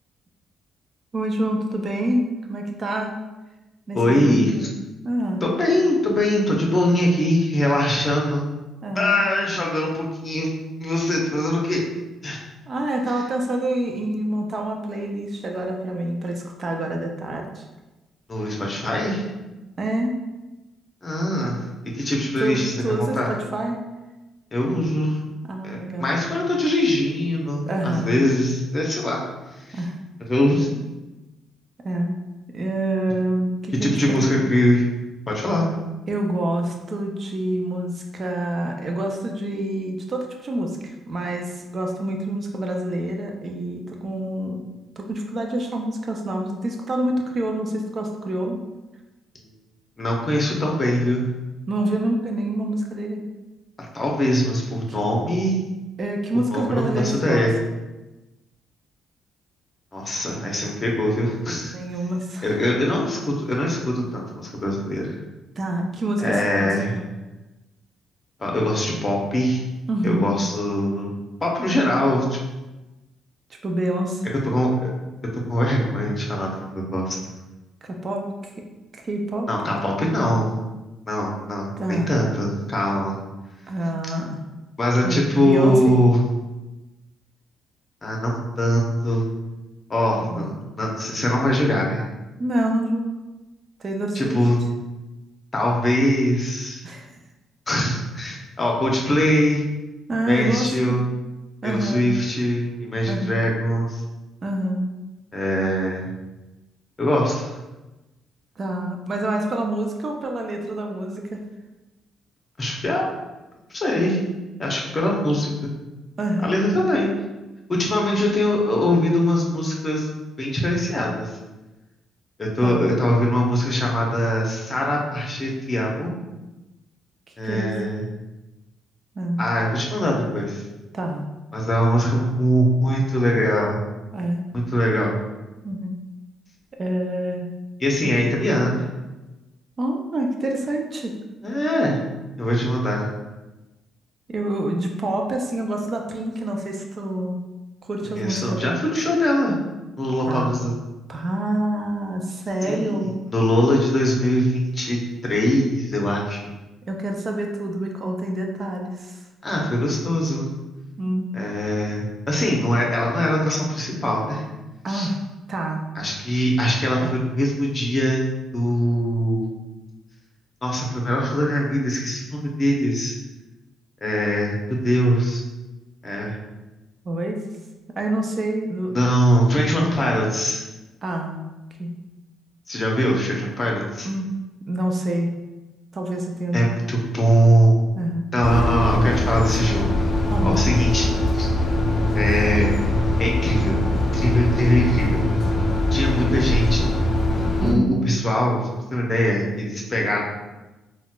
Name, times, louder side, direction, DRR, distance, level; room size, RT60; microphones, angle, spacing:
voice 1, 1.1-3.1 3.9-4.6 5.0-5.4 8.8-9.2 12.7-17.6 19.8-20.2 22.4-22.6 22.8-23.8 25.5-26.1 27.7-28.2 29.7-29.9 31.8-32.1 32.5-34.3 36.1-44.6 45.0-48.6 51.7-53.2 54.9-55.0 56.0-57.5 61.7-62.6 65.6-67.0 69.9-70.3 73.6-74.2 77.8-78.2 78.9-79.5 81.8-82.1 83.7-84.4 85.0-85.9 90.3-90.5 92.4-93.1 93.8-94.4 96.8-97.1 100.1-101.0 101.6-102.1 103.0-103.3 104.4-104.9 108.6-111.4 116.2-116.6 122.6-122.8 127.4-127.7 129.2-129.4 130.9-131.2 134.1-134.4 135.6-136.0 136.8-137.5 139.8-141.1 144.3-147.4 147.9-148.8 150.3-150.5 151.1-153.1 156.9-159.2 161.0-161.3 164.8-165.2 165.5-165.8 167.0-167.1 177.0-177.4 178.0-178.9 179.7-179.9 181.0-181.4 181.8-181.9 184.0-184.3 184.7-185.3 185.9-186.7 188.0-188.3 190.3-190.6 197.6-198.0, right 1 dB, 40° right, 2 dB, 0.4 m, -26 dB
voice 2, 3.9-4.5 5.4-8.5 8.9-10.5 10.8-11.8 12.2-12.4 18.3-19.2 21.0-21.7 21.9-23.3 24.5-25.2 25.6-29.2 29.6-29.8 30.3-30.8 33.8-34.9 35.3-35.7 50.0-51.3 53.8-55.6 56.3-57.5 59.9-61.7 62.4-65.2 66.2-67.0 68.4-69.6 70.0-71.1 71.4-72.4 74.4-74.9 75.5-77.2 79.5-80.5 81.1-83.2 84.8-86.2 88.0-89.2 89.9-92.0 94.1-94.6 95.5-96.8 97.7-99.6 100.3-101.1 101.6-104.0 105.3-106.1 107.0-107.5 112.6-113.0 113.7-114.2 114.6-115.7 116.4-117.1 117.7-120.1 120.4-121.3 122.4-126.1 127.4-128.0 129.4-130.6 131.5-133.8 134.5-135.2 137.8-138.8 141.4-142.0 142.3-143.1 148.1-149.6 150.0-150.7 152.6-156.4 159.4-160.5 161.3-164.4 164.9-165.1 165.9-168.2 168.5-169.5 170.6-173.1 174.0-175.4 176.0-176.4 178.9-180.6 182.7-184.1 186.5-187.8 188.3-189.9 190.4-191.1 191.3-191.5 192.1-192.7 193.2-193.8 194.1-195.2 195.9-196.9 197.6-200.2, equal, 30° left, -2 dB, 0.8 m, -22 dB
sound 1, 188.4-197.7, left 1 dB, 50° left, 0.4 m, -21 dB
4.0 x 2.2 x 2.2 m, 1.1 s
cardioid pair, 90°, 0 cm